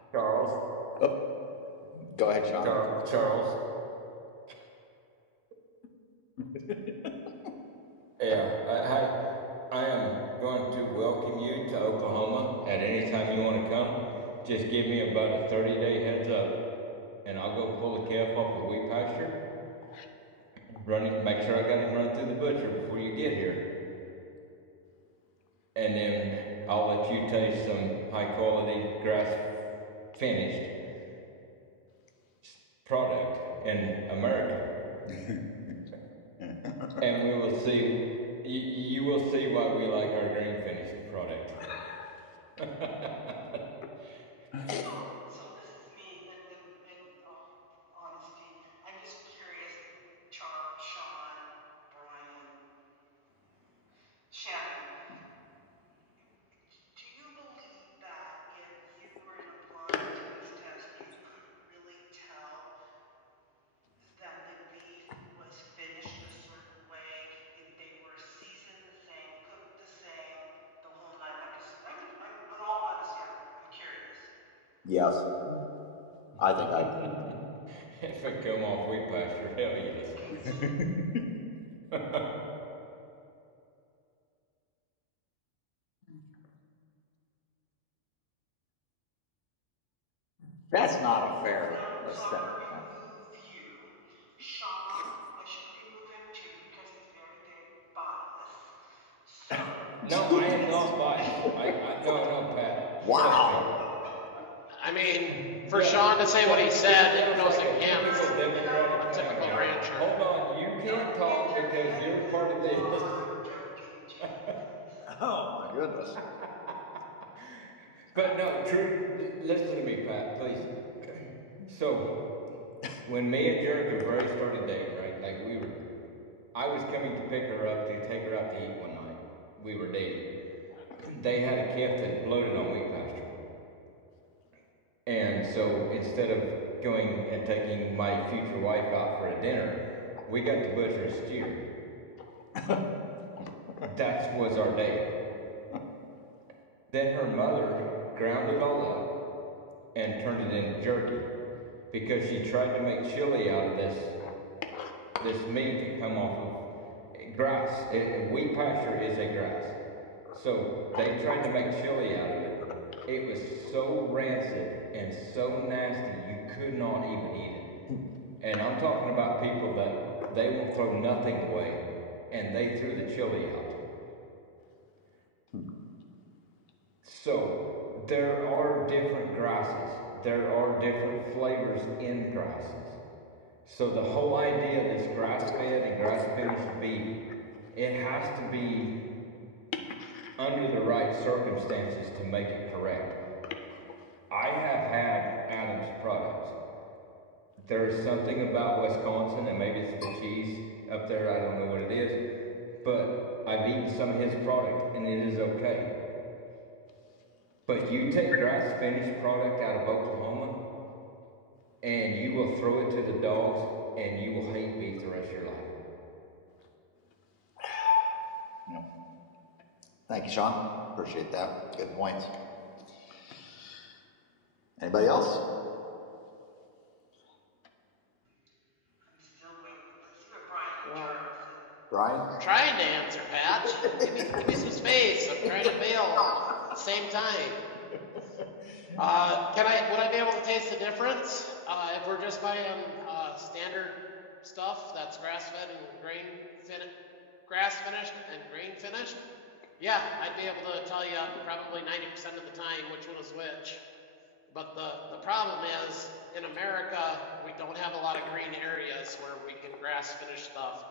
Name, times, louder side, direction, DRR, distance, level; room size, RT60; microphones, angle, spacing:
voice 1, 0.1-0.5 2.6-3.5 8.2-9.1 9.7-13.9 14.4-16.5 17.3-19.3 20.7-23.6 25.8-29.4 30.2-30.6 32.4-32.5 32.9-34.6 37.0-37.9 38.4-41.4 42.6-43.1 44.0-44.2 77.0-77.3 77.7-80.0 81.9-82.2 100.0-101.3 101.6-102.8 103.2-103.6 105.7-105.9 106.4-106.6 106.9-107.6 107.8-109.7 110.0-113.0 114.2-114.3 116.4-116.5 117.4-117.7 117.9-120.6 121.1-121.3 121.7-122.1 123.1-125.8 126.5-129.1 129.6-130.2 131.0-133.3 135.1-136.4 136.8-139.7 140.3-141.6 143.8-145.0 146.9-149.0 149.9-151.2 151.9-154.1 155.2-156.5 157.1-159.7 160.3-162.5 163.1-167.6 168.4-171.8 172.3-173.6 177.0-177.5 178.1-182.8 183.7-187.0 187.7-189.0 190.4-193.0 194.3-196.3 197.7-200.6 200.9-202.1 202.8-203.1 203.5-205.9 207.7-210.5 211.8-213.7 214.0-215.6, right 3 dB, 75° right, 1 dB, 1.2 m, -30 dB
voice 2, 1.9-2.7 6.4-6.8 7.0-7.1 7.4-7.5 19.9-20.1 35.0-35.4 35.7-35.8 36.4-36.9 41.6-42.2 44.5-44.8 59.9-60.0 74.8-75.6 76.4-77.1 80.4-80.9 81.1-81.2 86.1-86.2 90.7-91.8 92.0-92.1 99.5-99.6 100.0-100.7 101.6-101.7 103.0-103.7 115.0-116.2 118.1-118.3 121.6-121.7 122.8-123.0 130.8-131.1 142.3-142.8 143.4-143.5 143.8-143.9 145.7-145.8 154.2-154.3 154.7-155.2 160.3-160.4 160.9-161.1 163.0-163.1 167.9-168.0 175.5-175.7 185.2-185.3 186.4-186.5 189.7-190.4 193.4-193.8 200.0-200.2 217.6-218.2 218.7-218.8 220.1-220.6 221.0-222.3 223.0-223.9 224.8-225.4 231.9-232.4 233.6-234.6 235.4-235.7 236.2-236.4 238.6-239.0 249.0-249.1, left 5 dB, 60° left, 5 dB, 0.7 m, -30 dB
voice 3, 44.6-47.5 47.9-49.9 50.3-51.5 51.9-52.6 53.5-53.6 53.9-55.2 56.2-56.4 56.7-60.0 60.4-63.0 64.0-74.3 80.2-80.6 91.3-100.7 101.2-101.3 103.0-103.5 103.8-104.7 108.0-110.1 110.8-114.4 114.9-115.1 229.0-231.7, right 1 dB, 60° right, -7 dB, 2.3 m, -43 dB
voice 4, 104.8-105.4 105.7-108.0 109.4-110.0 230.9-231.1 232.4-233.8 234.1-236.2 236.8-237.6 239.0-243.9 244.6-246.9 247.5-249.1 249.8-253.8 254.5-256.1 256.3-260.7, left 5 dB, 80° left, 5 dB, 1.0 m, -30 dB
9.1 x 8.7 x 2.3 m, 2.7 s
omnidirectional pair, 1.3 m